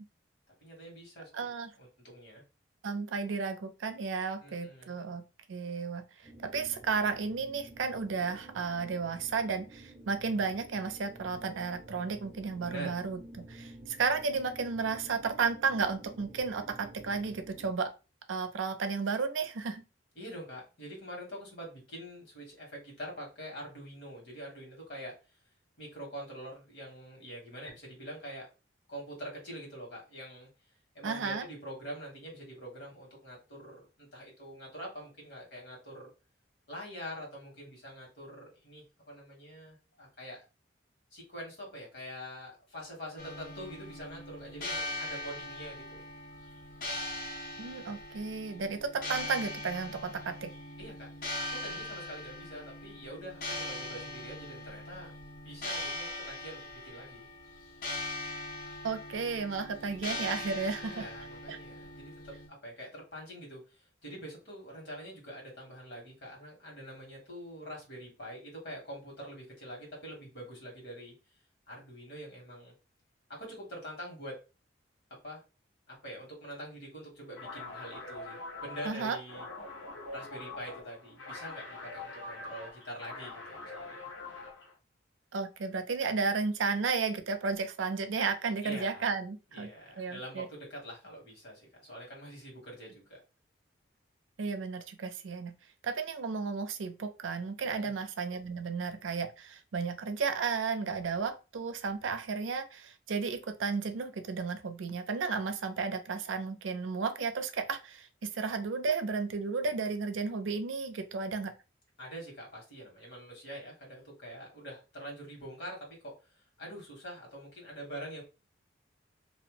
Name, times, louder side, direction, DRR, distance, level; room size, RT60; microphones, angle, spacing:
voice 1, 0.6-1.5 1.8-2.4 4.4-5.2 12.6-12.9 20.1-25.1 25.8-28.5 28.9-30.5 30.9-36.1 36.7-40.4 41.1-46.0 50.8-51.1 51.4-55.1 55.4-57.3 60.8-71.1 71.7-72.7 73.3-74.4 75.2-75.4 75.9-79.5 80.1-84.1 88.6-89.1 89.5-93.2 97.6-97.9 112.0-118.2, equal, 65° left, -1 dB, 1.4 m, -45 dB
voice 2, 1.3-1.7 2.8-5.2 5.5-6.0 6.5-13.2 13.5-17.9 18.3-19.8 31.0-31.4 47.6-50.5 58.8-61.1 61.5-61.6 78.8-79.2 85.3-89.7 90.0-90.5 94.4-95.5 95.8-111.5, right 5 dB, 90° right, 8 dB, 0.5 m, -33 dB
sound 1, 6.2-17.7, right 1 dB, 20° right, 0.5 m, -51 dB
sound 2, 43.2-62.5, left 2 dB, 45° left, 0.6 m, -41 dB
Dãy Nốt, 77.3-84.7, left 2 dB, 90° left, 0.8 m, -44 dB
2.6 x 2.0 x 3.1 m, 0.29 s
head